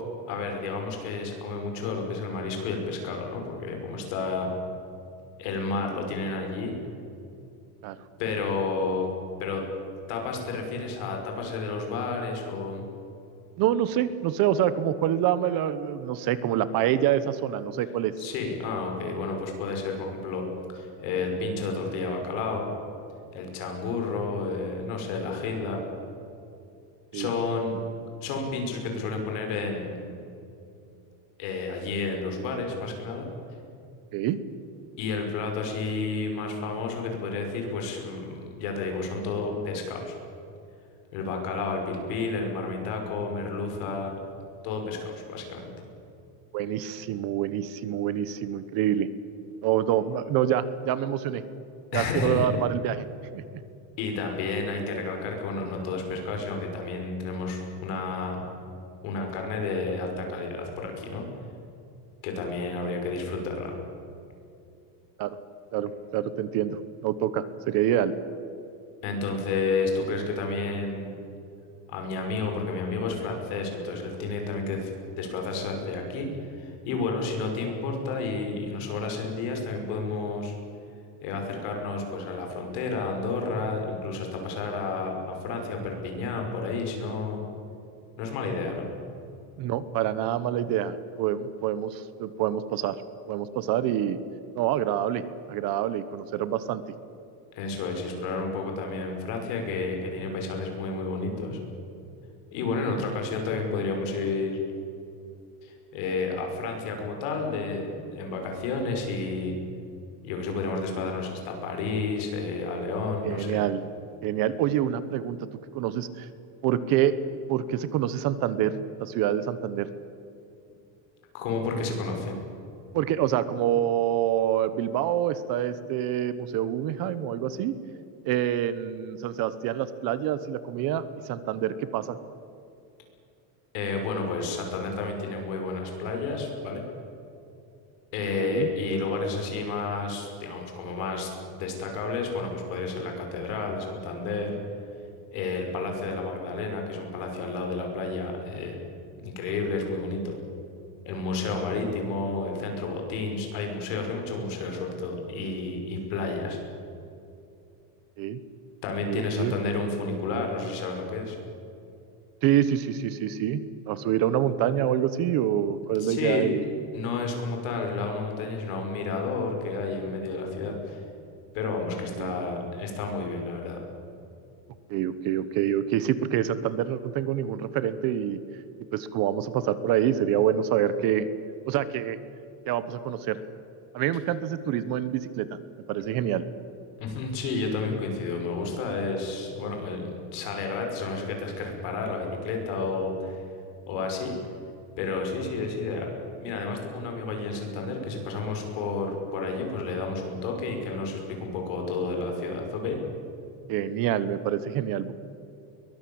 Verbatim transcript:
A ver, digamos que se come mucho lo que es el marisco y el pescado, ¿no? Porque como está el mar, lo tienen allí. Claro. Pero, pero ¿tapas te refieres a tapas de los bares o...? No, no sé, no sé, o sea, como cuál es la, la- no sé, como la paella de esa zona, no sé cuál es. Sí, ah, ok, bueno, pues puede ser, por ejemplo, el pincho de tortilla de bacalao, el changurro, eh, no sé, la ginda. Sí, Son, son pinchos que te suelen poner en, eh, allí en los bares, más que nada. sí, Y el plato así más famoso que te podría decir, pues mm, ya te digo, son todo pescados. El bacalao, el pilpil, el marmitaco, merluza, todo pescados, básicamente. buenísimo, buenísimo, buenísimo, increíble. No, no, no, ya, ya me emocioné, ya quiero armar el viaje. Y también hay que recalcar que, bueno, no todo es pescado, sino que también tenemos una, una carne de alta calidad por aquí, ¿no? Que también habría que disfrutarla. Claro, claro, claro, te entiendo, no toca, sería ideal. Entonces, ¿tú crees que también a mi amigo, porque mi amigo es francés, entonces él tiene también que des- desplazarse de aquí? Y bueno, si no te importa y, y nos sobras en días, también podemos eh, acercarnos pues a la frontera, a Andorra, incluso hasta pasar a, a Francia, a Perpiñán, por ahí, si no, no es mala idea, ¿no? No, para nada mala idea. Podemos, podemos, podemos pasar, podemos pasar y no, agradable, agradable y conocer bastante. Eso es, explorar un poco también Francia, que, que tiene paisajes muy, muy bonitos. Y bueno, en otra ocasión también podríamos ir eh, a Francia como tal, de- en vacaciones y yo que sé, podríamos desplazarnos hasta París, eh, a León, no sé. Genial, genial. Oye, una pregunta, tú que conoces, ¿por qué, por qué se conoce Santander, la ciudad de Santander? ¿Cómo por qué se conocen? Porque, o sea, como Bilbao está este Museo Guggenheim o algo así, en San Sebastián las playas y la comida, y Santander, ¿qué pasa? Eh, bueno, pues Santander también tiene muy buenas playas, ¿vale? Eh, Sí, y lugares así más, digamos, como más destacables, bueno, pues podría ser la Catedral de Santander, el Palacio de la Magdalena, que es un palacio al lado de la playa, eh, increíble, es muy bonito. El Museo Marítimo, el Centro Botins, hay museos, hay muchos museos sobre todo, y, y playas. sí, También tiene Santander sí. un funicular, no sé si sabes lo que es. Sí, sí, sí, sí, sí, sí. ¿A subir a una montaña o algo así? ¿O cuál es la idea ahí? Sí, no es como tal la montaña, sino un mirador que hay en medio de la ciudad. Pero vamos, que está, está muy bien, la verdad. Ok, ok, ok, ok. Sí, porque de Santander no tengo ningún referente y, y pues como vamos a pasar por ahí, sería bueno saber qué, o sea, qué, qué vamos a conocer. A mí me encanta ese turismo en bicicleta, me parece genial. Ujú, sí, yo también coincido. Me gusta es, bueno, el sale gratis, son los que tienes que reparar la bicicleta o, o así. Pero sí, sí, es ideal. Mira, además tengo un amigo allí en Santander que si pasamos por, por allí, pues le damos un toque y que nos explique un poco todo de la ciudad, ¿ok? Genial, me parece genial.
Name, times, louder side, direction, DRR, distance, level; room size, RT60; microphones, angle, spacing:
voice 1, 0.3-4.5 5.4-6.7 8.2-9.1 9.4-9.6 10.1-12.8 18.2-20.4 20.7-22.7 23.3-25.8 27.1-27.7 28.2-30.1 31.4-33.2 35.0-40.1 41.1-44.1 44.6-45.7 51.9-52.5 54.0-58.5 59.0-61.2 62.2-63.8 69.0-71.2 71.9-74.9 75.2-80.6 81.2-87.4 88.2-88.9 97.5-101.6 102.5-104.6 105.6-109.6 110.2-113.6 121.3-122.4 133.7-136.8 138.1-144.5 145.3-148.8 149.1-150.4 151.0-156.6 158.8-161.4 166.0-166.5 166.9-171.0 171.5-173.8 187.0-193.4 193.9-194.4 195.0-203.0, left 4 dB, 65° left, 2 dB, 5.8 m, -31 dB
voice 2, 13.6-18.2 27.1-27.3 34.1-34.4 46.5-49.1 49.6-51.4 51.9-53.1 53.3-53.4 65.2-65.4 65.7-68.1 89.6-93.0 93.3-94.2 94.6-96.8 113.2-113.8 114.2-115.4 115.7-116.3 116.6-117.2 117.5-119.9 122.9-127.7 128.2-132.2 138.4-138.7 158.2-158.4 159.1-159.5 162.4-166.6 172.2-172.4 174.9-178.4 178.9-181.3 181.7-182.2 182.7-183.4 183.9-185.6 185.9-186.4 203.7-205.1, right 11 dB, 45° right, 15 dB, 1.1 m, -26 dB
22.5 x 19.5 x 8.7 m, 2.6 s
cardioid pair, 165°, 48 cm